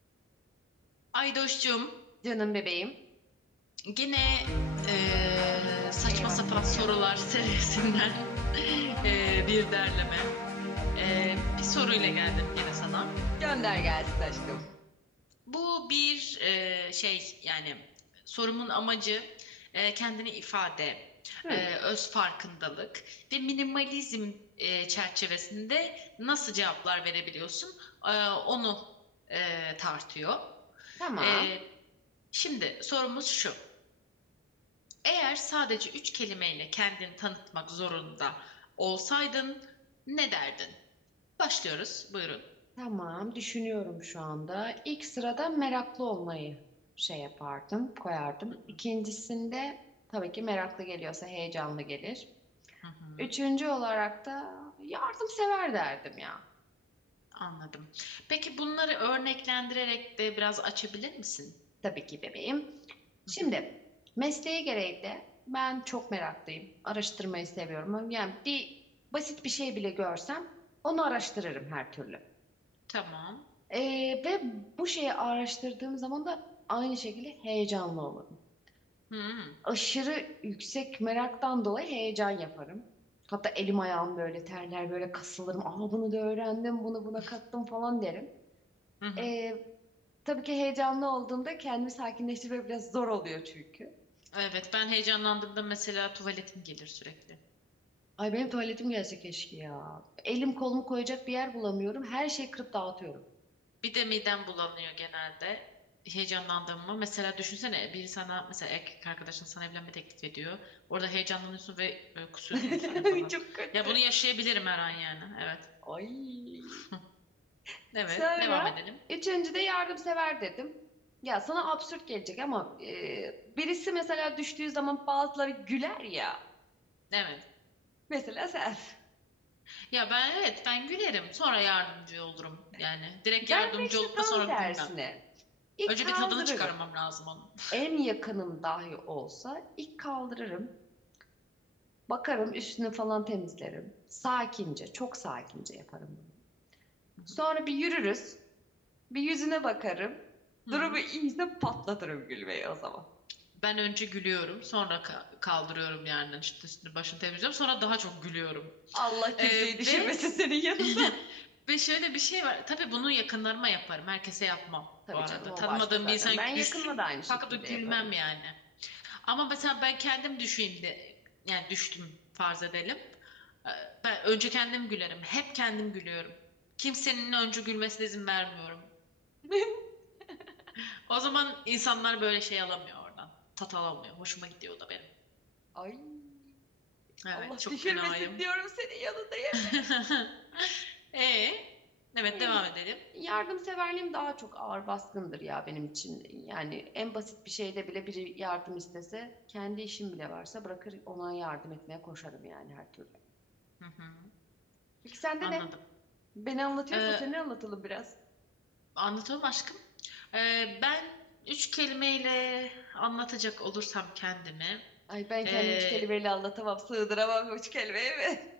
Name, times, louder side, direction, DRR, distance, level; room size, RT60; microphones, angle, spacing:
voice 1, 1.1-1.9 3.8-4.5 4.8-10.3 10.9-13.1 15.5-17.8 18.3-21.0 21.2-28.8 29.3-30.4 30.8-31.6 32.3-33.6 35.0-39.6 40.1-40.7 41.4-42.4 52.8-53.3 57.3-61.5 72.9-73.4 79.1-79.5 87.2-87.4 89.0-89.3 94.3-97.4 103.8-105.6 106.0-110.0 110.3-112.6 113.1-113.2 113.7-115.6 116.6-117.0 117.9-119.0 127.1-127.4 129.7-134.9 135.9-137.8 147.2-147.4 150.7-151.0 153.6-160.1 160.8-161.4 161.7-164.8 165.1-167.0 167.3-168.5 168.8-171.1 171.4-172.1 172.4-176.4 176.8-178.8 180.7-183.3 183.6-185.0 187.2-188.4 189.5-191.6 192.1-193.0 203.8-204.3 205.1-205.7 206.9-207.2 209.0-214.8 215.4-216.0, left 6 dB, 65° left, 8 dB, 0.9 m, -33 dB
voice 2, 2.2-2.9 6.1-6.9 10.6-10.8 13.4-14.6 21.4-21.6 31.0-31.5 42.8-46.6 47.0-49.7 50.1-52.2 52.8-52.9 53.2-56.4 61.8-62.6 63.3-63.6 64.2-65.2 65.5-68.6 69.1-70.4 70.8-72.2 73.7-76.4 76.7-78.2 79.6-82.8 83.3-88.3 89.2-89.6 90.3-93.9 98.2-103.2 112.5-114.0 115.9-116.8 117.7-117.8 118.2-118.7 119.1-120.7 121.2-126.4 128.1-129.0 132.7-132.8 133.5-135.1 135.8-136.7 137.7-140.7 142.1-146.2 147.3-148.3 149.1-150.2 150.7-153.0 158.9-161.1 165.1-167.3 167.6-168.1 179.4-179.8 180.3-180.4 185.7-186.5 187.3-189.7 192.3-192.6 193.1-202.8 205.2-205.6 206.3-208.0 215.1-218.4, equal, ahead, 4 dB, 0.9 m, -35 dB
sound 1, 4.2-14.6, equal, 15° left, 3.8 m, -33 dB
18.0 x 14.0 x 2.8 m, 0.86 s
head